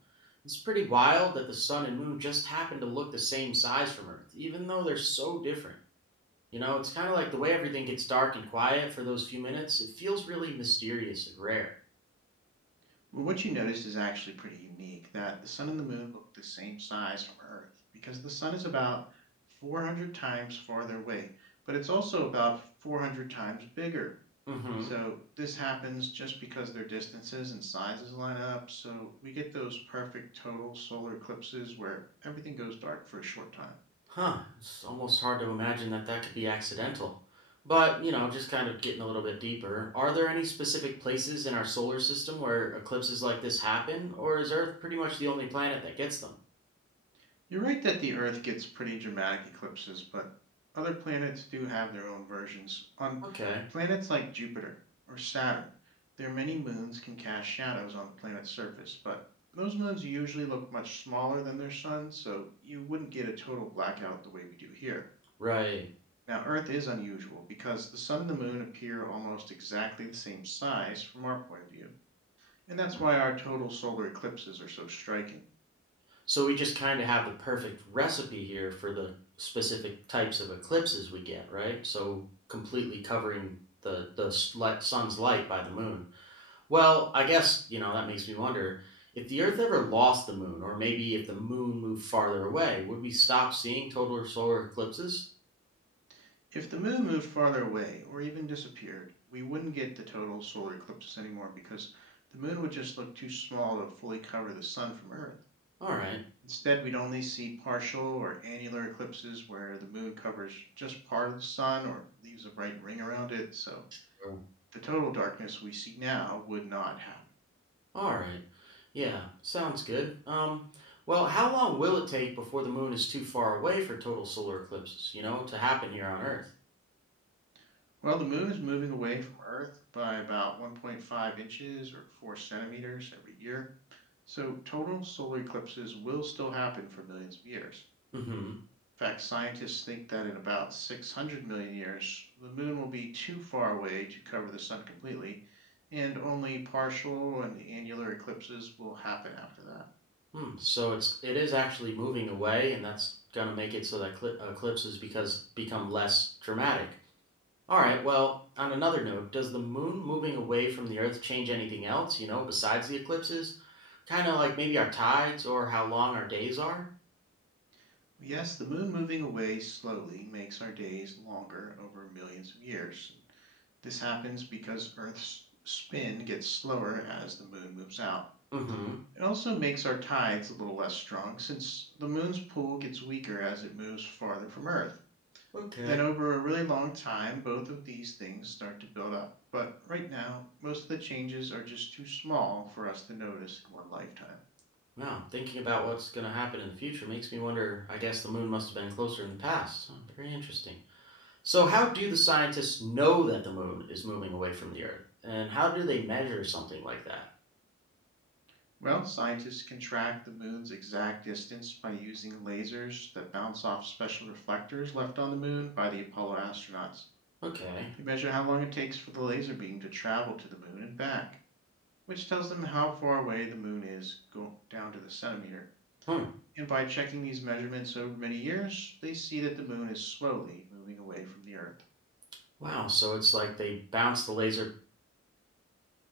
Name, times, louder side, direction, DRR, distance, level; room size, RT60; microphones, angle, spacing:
voice 1, 0.4-5.7 6.5-11.7 24.5-24.9 34.1-37.1 37.6-46.3 53.4-53.6 65.4-65.9 76.3-79.1 79.4-82.2 82.5-83.5 83.8-89.0 89.3-95.2 105.8-106.2 114.2-114.4 117.9-126.4 138.1-138.6 150.3-153.1 153.3-156.9 157.7-166.8 178.5-179.0 185.5-186.0 195.0-200.7 201.0-205.0 205.2-207.3 217.4-217.9 226.1-226.3 232.6-234.7, right 1 dB, 25° right, 0 dB, 0.6 m, -31 dB
voice 2, 13.1-17.7 18.0-19.0 19.6-24.1 24.8-33.7 47.5-50.3 50.7-54.8 55.1-55.6 56.2-59.2 59.5-65.0 66.3-71.9 72.7-75.4 96.1-99.0 99.3-105.3 106.4-113.8 114.8-117.2 128.0-129.7 129.9-133.6 133.9-134.0 134.3-137.8 139.0-149.8 168.2-173.2 173.8-175.4 175.7-178.2 179.2-184.9 185.3-185.4 185.8-189.3 189.5-194.4 208.8-217.0 218.0-221.2 222.1-225.6 226.6-231.7, right 3 dB, 70° right, 2 dB, 0.6 m, -36 dB
2.5 x 2.3 x 3.8 m, 0.38 s
head